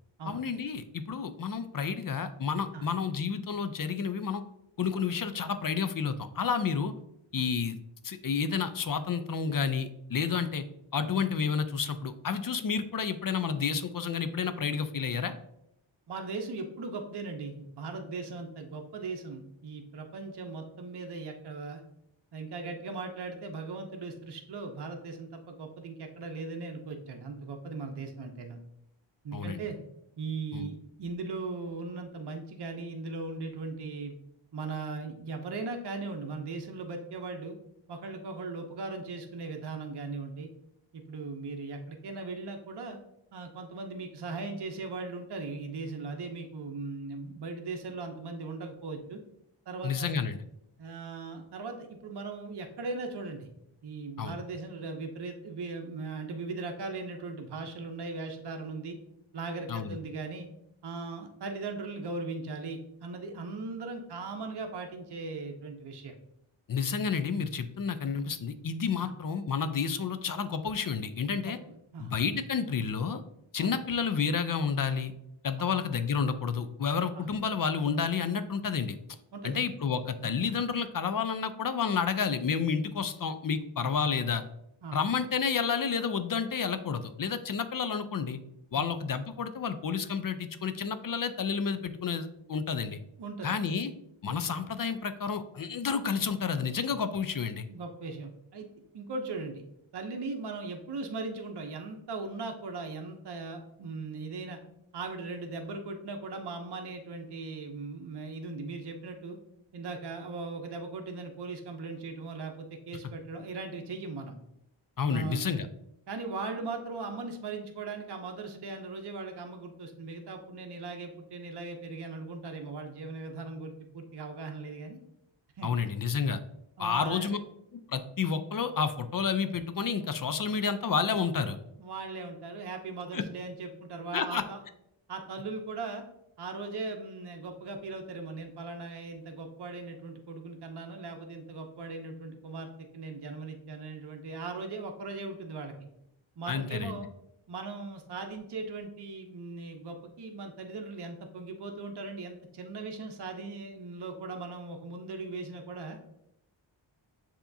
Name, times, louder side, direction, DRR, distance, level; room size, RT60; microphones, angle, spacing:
voice 1, 0.3-4.4 4.8-6.9 7.3-7.8 8.0-10.6 10.9-15.3 29.3-29.6 30.5-30.7 49.8-50.4 54.2-54.3 59.7-60.0 66.7-71.6 72.0-73.2 73.5-75.1 75.4-79.0 79.4-84.4 84.9-88.4 88.7-93.0 93.4-93.9 94.2-97.6 115.0-115.7 125.6-126.4 126.8-127.4 127.7-131.6 133.1-133.2 134.1-134.4 146.5-147.0, left 6 dB, 45° left, 11 dB, 0.4 m, -30 dB
voice 2, 16.1-21.8 22.3-28.6 29.2-29.8 30.2-34.1 34.5-37.6 37.9-40.5 40.9-43.0 43.3-49.2 49.7-50.1 50.8-53.5 53.8-59.0 59.3-60.5 60.8-66.1 69.0-69.1 71.4-71.5 71.9-72.1 73.6-73.7 75.6-75.7 77.2-77.3 79.3-79.6 80.2-80.3 83.8-83.9 84.8-85.0 88.7-88.9 93.2-93.5 94.3-94.4 97.7-98.7 98.9-99.6 99.9-104.6 104.9-109.4 109.7-114.3 115.0-115.5 116.1-125.0 125.6-125.7 126.8-127.3 131.8-134.6 135.1-136.0 136.4-145.7 146.4-147.1 147.5-156.0, right 3 dB, 55° right, 4 dB, 0.7 m, -39 dB
6.9 x 2.8 x 2.6 m, 0.79 s
wide cardioid pair, 50°, 49 cm